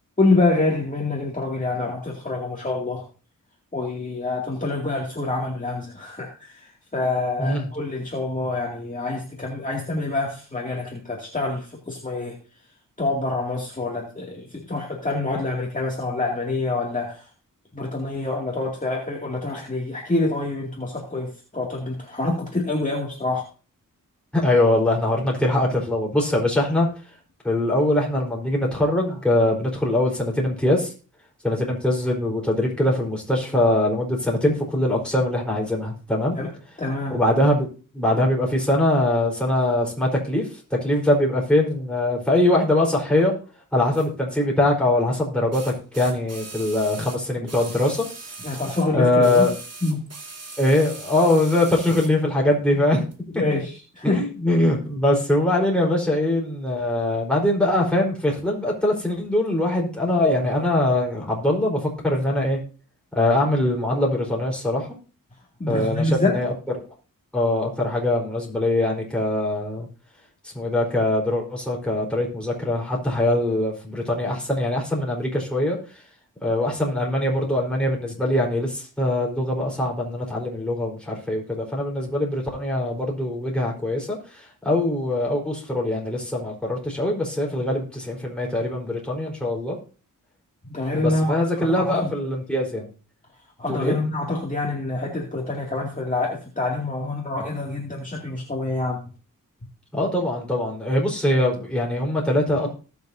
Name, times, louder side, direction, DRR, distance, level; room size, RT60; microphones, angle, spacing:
voice 1, 0.2-3.0 3.7-6.7 6.9-12.4 13.0-17.2 17.7-21.3 21.5-23.5 36.4-36.5 36.8-37.2 48.4-49.5 49.8-50.0 53.3-53.7 54.0-54.3 65.6-66.4 90.6-91.4 91.8-92.1 93.6-99.0, left 2 dB, 25° left, -3 dB, 2.4 m, -26 dB
voice 2, 24.3-27.1 27.4-30.9 31.4-36.4 37.1-37.7 37.9-43.3 43.7-48.1 48.9-49.5 50.6-53.0 53.3-53.6 54.0-62.6 63.1-65.0 65.7-66.5 67.3-69.9 70.4-76.0 76.4-89.8 91.0-92.9 93.7-94.0 99.9-102.8, left 1 dB, 5° left, -3 dB, 4.1 m, -22 dB
sound 1, 43.9-44.1 45.5-48.9 49.2-52.2 53.1-53.2, right 3 dB, 45° right, 2.1 m, -40 dB
19.5 x 7.0 x 2.7 m, 0.36 s
wide cardioid pair, 95°, 34 cm